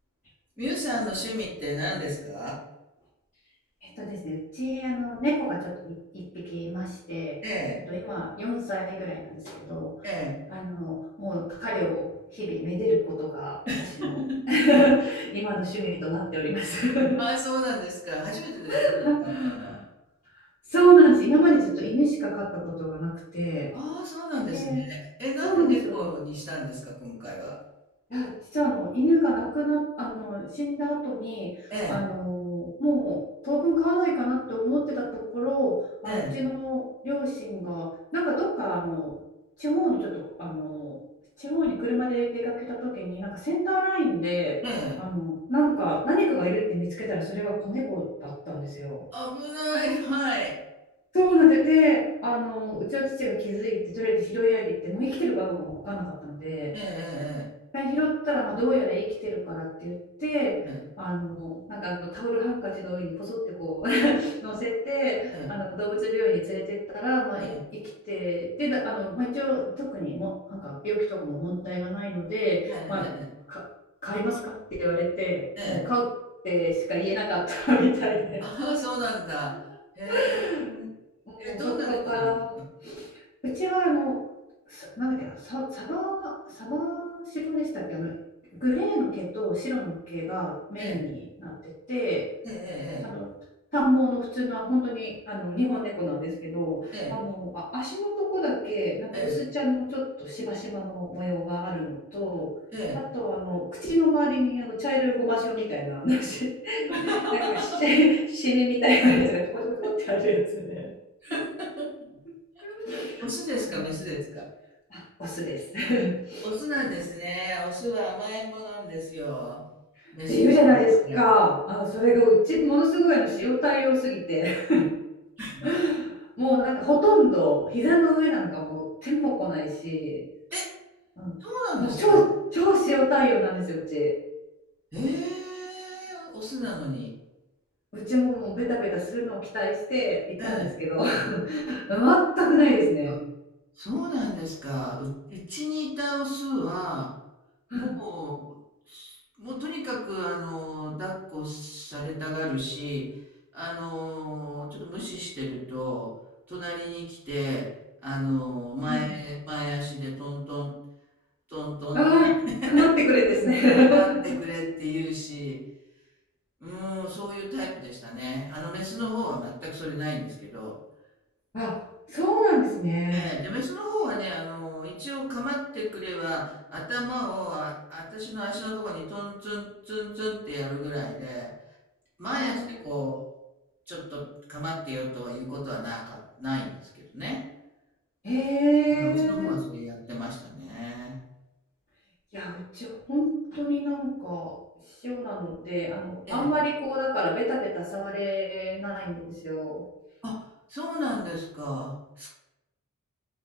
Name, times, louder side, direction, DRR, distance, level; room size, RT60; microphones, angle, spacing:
voice 1, 0.6-2.6 7.4-7.8 10.0-10.4 13.6-14.4 17.2-19.8 23.7-27.6 31.7-32.0 36.0-36.3 44.6-45.0 49.1-50.6 56.7-57.5 60.6-60.8 65.3-65.5 67.4-67.6 72.7-73.3 75.6-75.8 78.4-79.7 80.0-80.8 81.4-82.6 90.8-91.0 92.4-93.1 96.9-97.1 99.1-99.4 102.7-103.0 106.9-108.0 111.2-112.1 112.6-112.7 112.9-114.5 116.4-119.7 120.1-120.5 121.1-121.2 125.4-125.6 130.5-130.7 131.4-132.2 134.9-137.1 140.4-140.7 142.4-143.1 143.8-147.1 147.7-148.6 148.9-153.2 153.5-156.1 156.5-157.7 158.0-160.7 161.5-162.3 162.6-162.8 163.7-165.6 166.6-170.8 173.1-181.5 182.2-183.2 183.9-187.4 188.9-191.2 196.3-196.5 200.2-202.3, equal, 10° right, -8 dB, 0.9 m, -33 dB
voice 2, 3.9-7.4 7.9-9.9 10.5-13.6 14.0-14.1 14.5-17.2 18.7-19.8 20.7-23.7 24.5-24.8 25.4-26.0 28.1-31.5 31.9-39.2 39.6-41.0 41.4-44.6 45.0-49.0 51.1-56.7 57.7-60.7 61.0-73.1 73.5-73.6 74.0-76.1 76.4-78.5 80.1-80.7 81.3-82.5 82.8-83.1 83.4-84.2 84.7-88.1 88.5-91.5 91.9-92.3 93.0-93.3 93.7-102.5 102.9-110.9 112.6-113.2 113.7-113.8 114.9-116.5 120.0-124.9 125.6-130.2 131.2-131.4 131.8-132.2 132.5-134.1 137.9-143.1 147.7-147.8 158.9-159.1 161.9-162.3 162.7-164.2 171.5-171.8 172.1-173.3 182.3-182.7 188.2-189.5 192.3-194.5 195.0-199.8, equal, 35° left, -10 dB, 0.9 m, -25 dB
3.4 x 2.1 x 2.6 m, 0.93 s
head